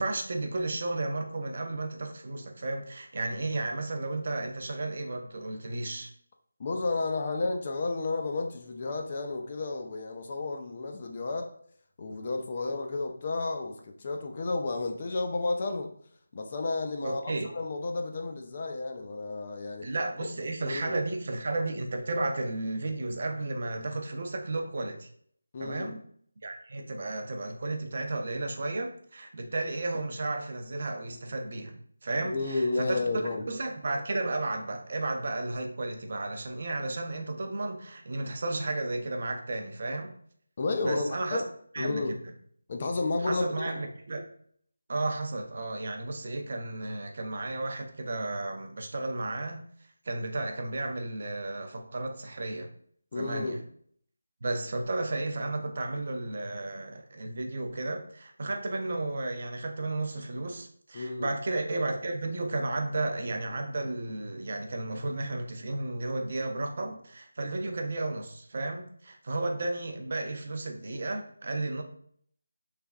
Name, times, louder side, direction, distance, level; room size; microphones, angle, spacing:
voice 1, 0.0-6.1 17.0-17.5 19.8-25.1 25.6-26.0 26.4-33.0 33.5-40.1 40.8-41.4 41.7-42.0 43.2-44.2 44.9-49.6 50.1-52.7 53.1-53.6 54.4-71.8, right 2 dB, 45° right, 0.5 m, -33 dB
voice 2, 6.6-11.5 12.0-15.9 16.3-19.9 20.2-20.3 20.6-21.0 25.5-25.9 32.2-33.5 40.6-41.5 41.8-42.2 42.7-43.8 53.1-53.6 60.9-61.3, left 3 dB, 35° left, 0.4 m, -32 dB
3.3 x 3.3 x 2.3 m
figure-of-eight pair, 170°, 0 cm